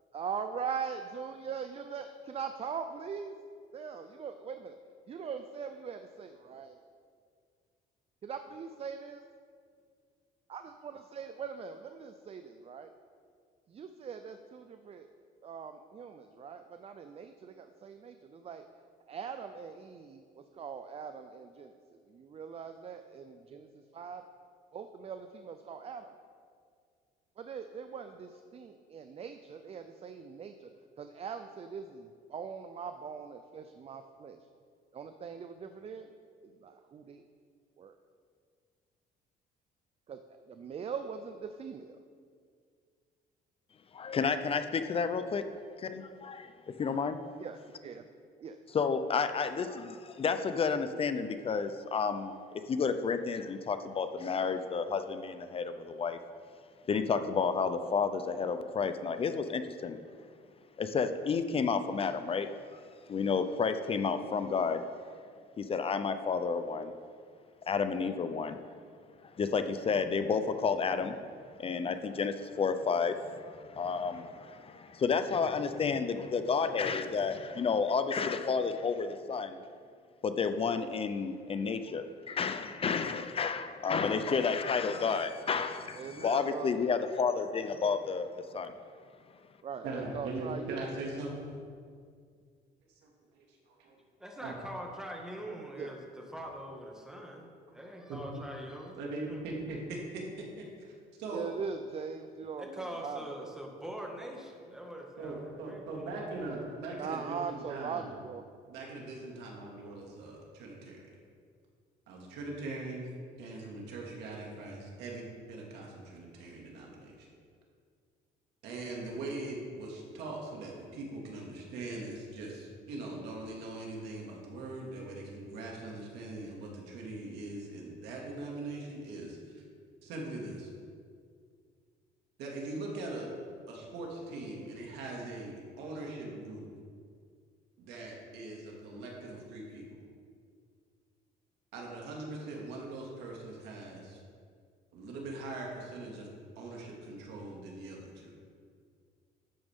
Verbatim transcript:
All right, Junior. You the, can I talk, please? Damn, you don't. Wait a minute. You don't understand what you had to say, right? Can I please say this? I just want to say. Wait a minute. Let me just say this, right? You said there's two different um, humans, right? But not in nature. They got the same nature. It's like Adam and Eve was called Adam in Genesis. You realize that in Genesis five, both the male and the female was called Adam. But they, they weren't distinct in nature. They had the same nature. Because Adam said, this is bone of my bone and flesh of my flesh. The only thing that was different in is about who they were. Because the male wasn't the female. Can I can I speak to that real quick, Kenny? If you don't mind? Yes, yeah. Yeah. So I, I this that's a good understanding because um, if you go to Corinthians and he talks about the marriage, the husband being the head over the wife, then he talks about how the father's the head over Christ. Now here's what's interesting. It says Eve came out from Adam, right? We know Christ came out from God. He said, I and my Father are one. Adam and Eve are one. Just like you said, they both were called Adam, and I think Genesis four or five. Um, so that's how I understand the, the Godhead is that, you know, obviously the Father is over the Son, but they're one in, in nature. Um, but they share that title, God. But obviously we have the Father being above the, the Son. Right. Can I, can I say something? That's not called triune, it's the Father over the Son. That ain't called triune. So, yeah, it is, James. You know, that calls uh, subordination. That's what it says. So, so back in the back in the time, back in the Byzantine time, I was a Trinitarian. I was a Trinitarian, came from the Church of God in Christ, heavy Pentecostal Trinitarian denomination. And the way it was taught so that people can understand is just, you know, don't really know anything about the word. That way they can grasp an understanding of what the Trinity is in that denomination is simply this. That if you look at a, a sports team and it has a ownership group that is a collective of three people, out of the one hundred percent, one of those persons has a little bit higher percentage of ownership control than the other two.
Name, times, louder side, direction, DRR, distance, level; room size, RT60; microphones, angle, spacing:
voice 1, 0.1-3.3 3.7-4.7 5.1-6.7 8.2-9.2 10.5-12.9 13.7-15.1 15.4-18.6 19.1-21.8 22.1-24.2 24.7-26.1 27.4-30.7 31.0-34.5 34.9-36.1 36.4-37.3 37.8-37.9 40.1-40.2 40.5-42.0 47.4-48.1 48.4-48.6 86.0-86.8 89.6-90.9 95.8-95.9 101.3-103.6 107.0-108.4, right 6 dB, 35° right, 8 dB, 0.5 m, -41 dB
voice 2, 43.9-45.4 45.8-47.2 48.7-52.4 52.7-56.2 56.9-60.0 60.8-62.8 63.1-64.8 65.6-66.9 67.7-68.6 69.4-71.2 71.6-79.6 80.2-88.3 88.5-88.7, left 5 dB, 35° left, 10 dB, 0.6 m, -31 dB
voice 3, 89.8-91.6 92.9-93.0 93.3-94.0 94.4-94.6 98.1-98.2 99.0-100.9 101.2-101.5 105.2-108.2 108.7-111.0 112.1-113.1 113.4-117.3 118.6-129.4 130.0-130.7 132.4-133.3 133.7-136.7 137.8-140.0 141.7-144.2 144.9-146.3 146.6-148.3, right 2 dB, 90° right, -1 dB, 2.3 m, -41 dB
voice 4, 94.2-99.0 99.3-99.4 102.6-105.9, right 1 dB, 5° right, 0 dB, 1.8 m, -43 dB
12.5 x 8.7 x 3.7 m, 2.1 s
cardioid pair, 110°, 17 cm